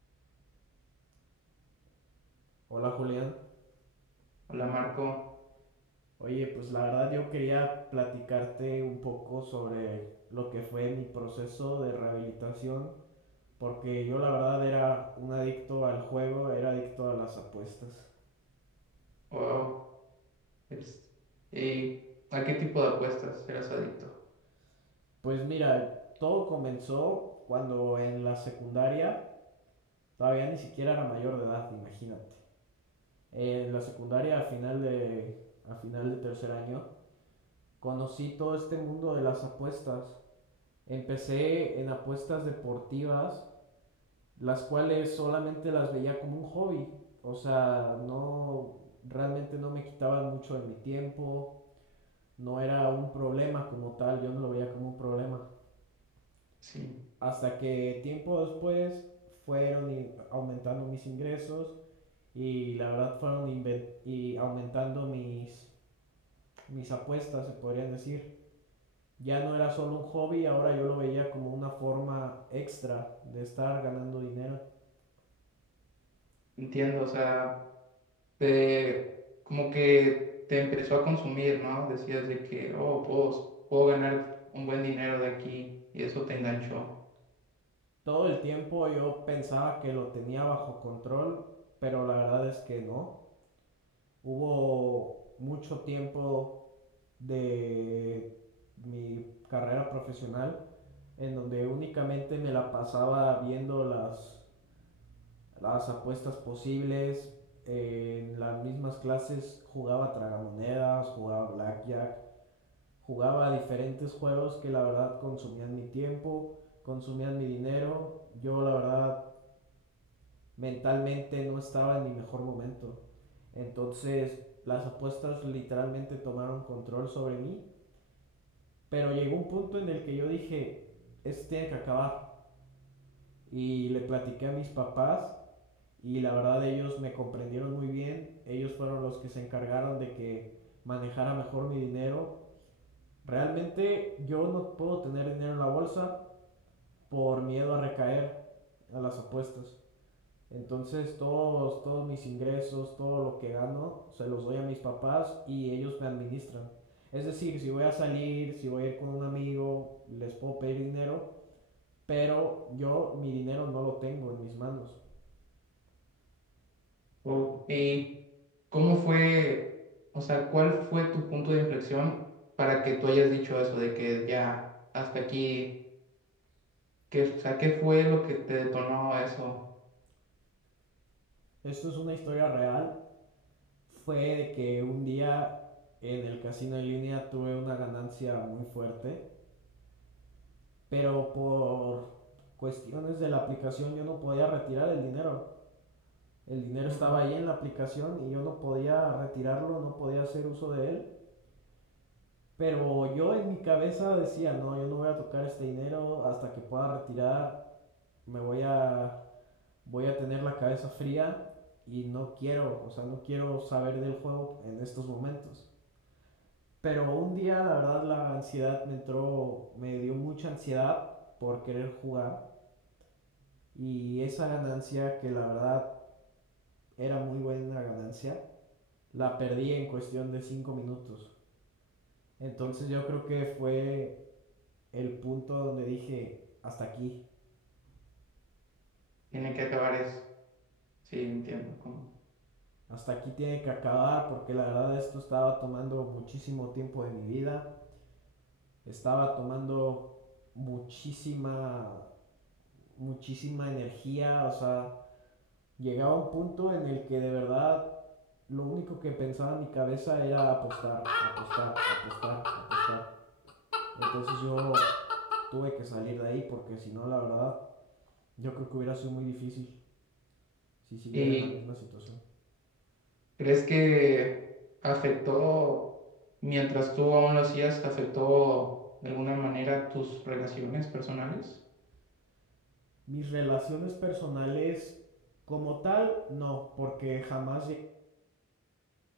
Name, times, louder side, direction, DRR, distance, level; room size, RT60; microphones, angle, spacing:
voice 1, 2.7-3.4 6.2-10.0 10.3-12.9 13.6-18.1 25.2-25.9 26.2-27.2 27.5-29.2 30.2-32.2 33.3-35.3 35.6-36.9 37.8-40.1 40.9-43.4 44.4-46.9 47.2-48.7 49.0-51.4 52.4-55.4 57.2-59.0 59.5-61.7 62.3-65.6 66.7-68.3 69.2-74.6 88.1-91.4 91.8-93.1 94.2-95.1 95.4-96.5 97.2-98.2 98.8-99.2 99.5-100.5 101.2-104.4 105.6-107.3 107.7-112.1 113.0-116.4 116.8-119.2 120.6-123.0 123.6-124.3 124.6-127.6 128.9-130.7 131.2-132.2 133.5-135.3 136.0-140.4 140.8-142.3 143.2-146.1 147.1-148.3 148.9-149.7 150.5-156.7 157.1-161.2 162.1-164.9 181.6-182.9 183.9-185.5 186.0-189.2 190.9-192.1 192.6-195.4 196.5-201.0 202.6-207.5 208.3-209.1 209.9-211.4 211.9-215.6 216.8-221.0 221.4-222.4 223.8-225.8 227.0-228.4 229.1-231.2 232.4-234.1 234.9-236.3 236.6-237.1 242.9-247.7 248.9-250.0 250.6-252.1 253.0-254.9 255.8-257.8 258.5-263.0 264.0-264.8 265.5-267.5 268.4-269.7 270.9-272.2 283.1-284.9 285.5-287.7, right 2 dB, 55° right, 2 dB, 0.6 m, -32 dB
voice 2, 4.5-5.2 19.3-19.7 20.8-20.9 21.5-21.9 22.3-24.1 56.6-56.9 76.6-77.5 78.4-79.0 79.5-80.2 80.5-83.4 83.7-84.2 84.5-85.7 85.9-86.9 167.2-168.1 168.7-169.6 170.1-172.2 172.6-174.6 174.9-175.7 177.1-179.6 196.9-197.0 239.3-240.1 241.1-242.0 271.1-271.5 273.4-274.3 274.8-275.8 276.4-278.7 279.0-281.5, equal, 35° right, -1 dB, 1.6 m, -28 dB
sound 1, 260.4-260.5 260.7-260.8 261.0-262.9 263.5-265.4, left 3 dB, 65° left, 1.0 m, -30 dB
7.8 x 6.5 x 2.9 m, 0.92 s
head